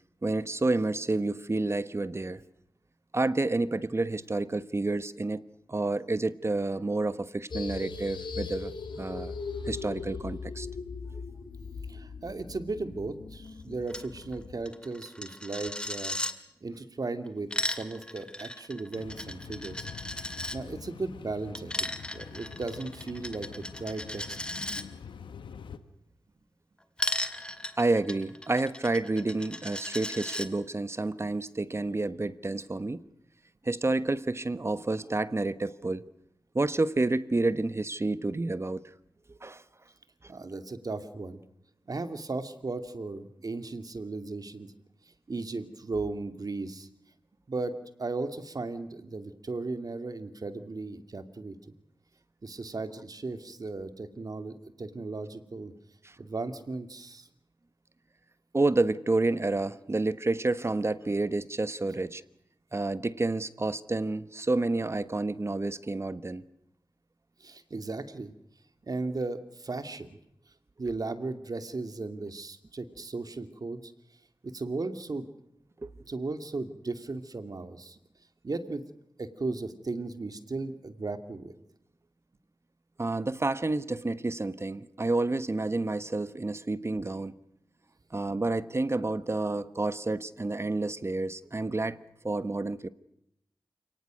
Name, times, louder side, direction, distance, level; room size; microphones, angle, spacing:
voice 1, 0.2-2.4 3.1-9.3 9.6-10.7 11.1-11.2 27.8-33.0 33.6-36.0 36.5-38.8 39.3-39.6 40.2-40.3 56.0-56.1 58.5-62.2 62.7-66.4 75.8-75.9 83.0-87.3 88.1-92.9, right 2 dB, 35° right, 1.2 m, -29 dB
sound 1, 7.5-14.6, left 4 dB, 70° left, 5.6 m, -39 dB
voice 2, 11.9-16.2 16.6-19.9 20.2-24.4 40.3-41.4 41.9-44.7 45.3-46.9 47.5-47.7 48.0-51.6 52.4-55.7 56.2-57.3 67.4-68.3 68.9-70.1 70.8-73.9 74.4-75.3 76.1-78.0 78.4-78.8 79.2-81.6, right 3 dB, 50° right, 2.6 m, -36 dB
Coin (dropping), 13.9-14.1 14.3-14.4 14.7-16.3 17.3-20.6 21.5-24.8 27.0-30.5, left 1 dB, 10° left, 2.4 m, -36 dB
sound 2, 19.0-25.8, left 6 dB, 90° left, 1.5 m, -45 dB
29.0 x 18.5 x 6.4 m
cardioid pair, 50°, 8 cm